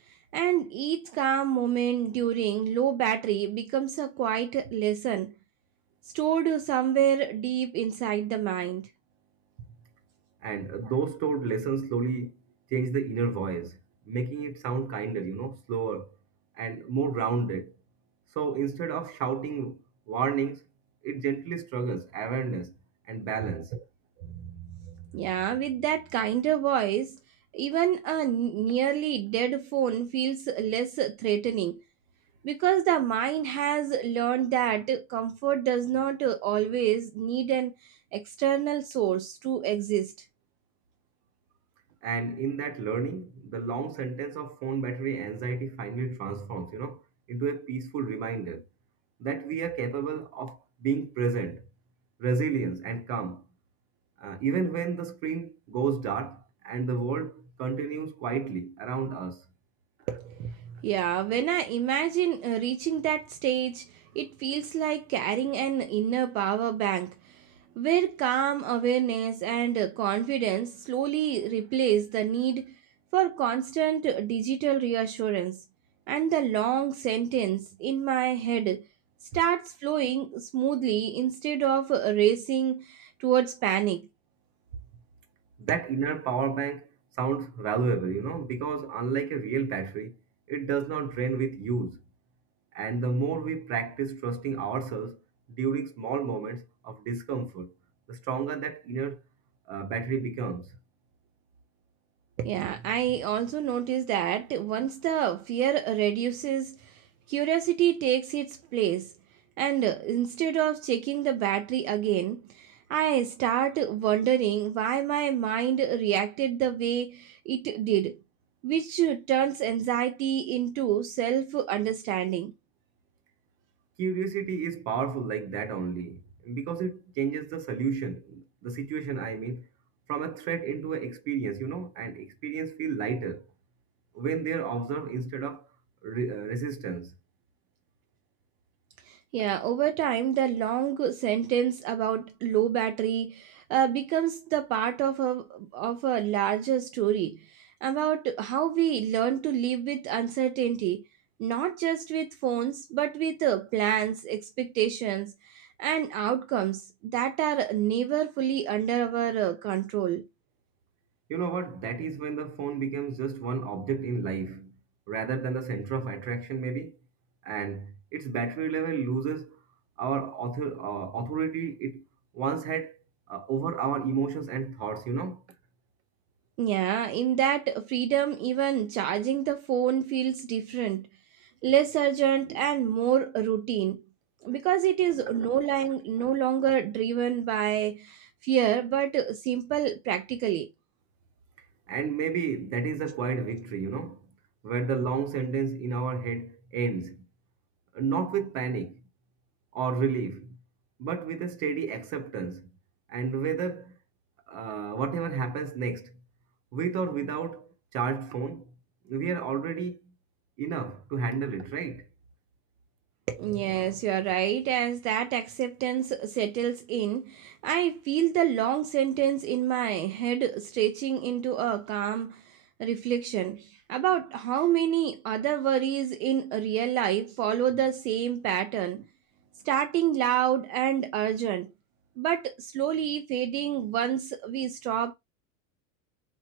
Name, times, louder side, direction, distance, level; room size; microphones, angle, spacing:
voice 1, 0.1-5.3 6.1-8.9 24.3-24.6 24.9-27.2 27.5-31.8 32.4-40.3 60.1-60.5 60.8-67.5 67.8-72.8 73.1-75.6 76.1-78.9 79.3-84.1 102.4-109.1 109.6-118.2 118.6-122.5 139.0-151.0 151.4-160.3 176.6-181.1 181.4-184.0 184.4-190.7 213.3-229.0 229.6-231.7 232.2-235.1, right 11 dB, 75° right, 0.6 m, -27 dB
voice 2, 10.4-12.4 12.7-13.8 14.0-16.2 16.5-17.8 18.4-19.8 20.1-20.6 21.0-22.7 23.1-23.8 42.0-47.0 47.3-48.6 49.2-51.7 52.2-53.4 54.2-59.4 67.7-67.8 85.6-86.9 87.2-90.1 90.5-92.0 92.7-95.2 95.6-97.7 98.1-99.2 99.7-100.7 124.0-129.7 130.1-133.5 134.1-135.7 136.0-137.1 161.3-164.7 165.1-167.0 167.4-169.6 170.0-172.0 172.3-173.0 173.3-175.4 185.1-185.5 191.6-194.2 194.6-197.2 197.9-199.0 199.7-200.5 201.0-202.7 203.1-203.9 204.5-206.2 206.7-208.7 209.0-210.1 210.6-212.1, right 6 dB, 55° right, 1.0 m, -31 dB
4.5 x 2.0 x 2.9 m
supercardioid pair, 120°, 43 cm